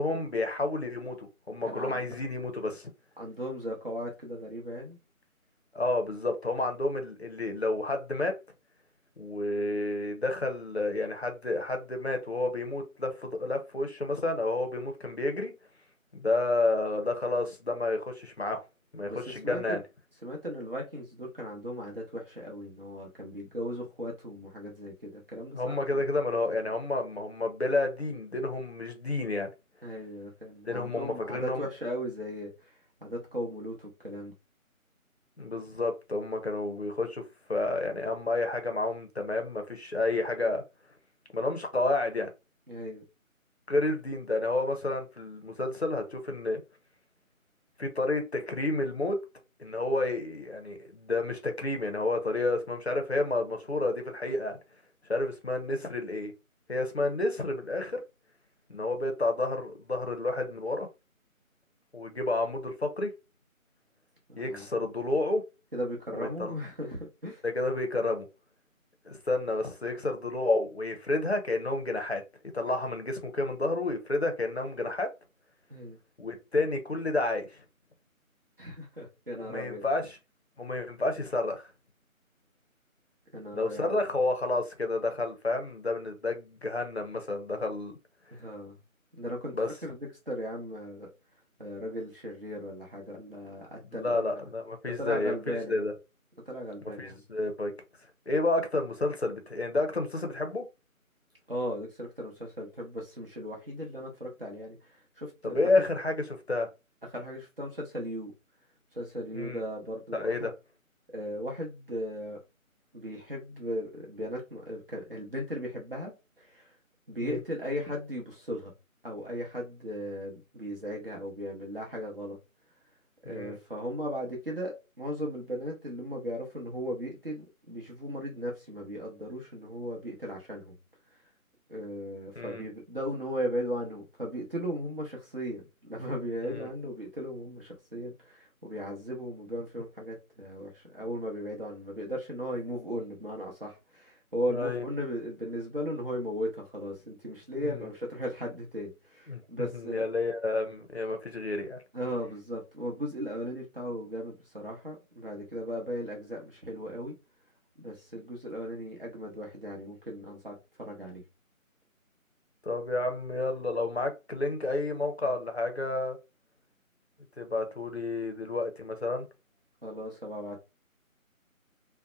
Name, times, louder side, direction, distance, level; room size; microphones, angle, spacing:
voice 1, 0.0-2.9 5.7-8.3 9.2-15.5 16.1-18.6 18.9-19.8 25.5-29.5 30.7-31.7 35.4-37.2 37.5-40.6 41.3-42.3 43.7-46.6 47.8-49.2 49.6-54.6 55.1-56.3 56.7-58.0 58.7-60.9 61.9-63.1 64.4-65.4 66.1-66.5 67.4-68.3 69.0-72.2 72.5-75.1 76.2-77.5 79.3-80.2 80.6-81.7 83.5-88.0 89.5-89.7 93.9-95.9 97.0-97.7 98.3-100.6 105.4-106.7 109.3-109.6 110.1-110.5 117.2-117.4 123.2-123.6 132.4-132.6 136.4-136.7 144.5-144.8 147.6-147.9 149.3-151.8 162.6-166.2 167.4-169.3, left 2 dB, 50° left, 0.6 m, -30 dB
voice 2, 1.7-2.2 3.2-5.0 19.1-19.2 19.4-19.8 20.2-26.0 29.8-32.5 33.0-34.3 42.7-43.0 64.3-64.7 65.7-67.4 75.7-76.0 78.6-79.8 83.3-84.0 88.3-88.8 89.2-89.5 89.8-91.1 91.6-94.2 95.0-95.9 96.5-97.2 101.5-104.8 105.2-105.7 107.1-108.3 108.9-110.5 111.1-112.4 112.9-116.7 117.1-118.7 119.0-122.4 123.2-130.8 131.7-150.0 151.9-157.1 157.8-161.2 169.8-170.6, equal, 40° right, 0.9 m, -37 dB
2.7 x 2.1 x 2.4 m
figure-of-eight pair, 165°, 43 cm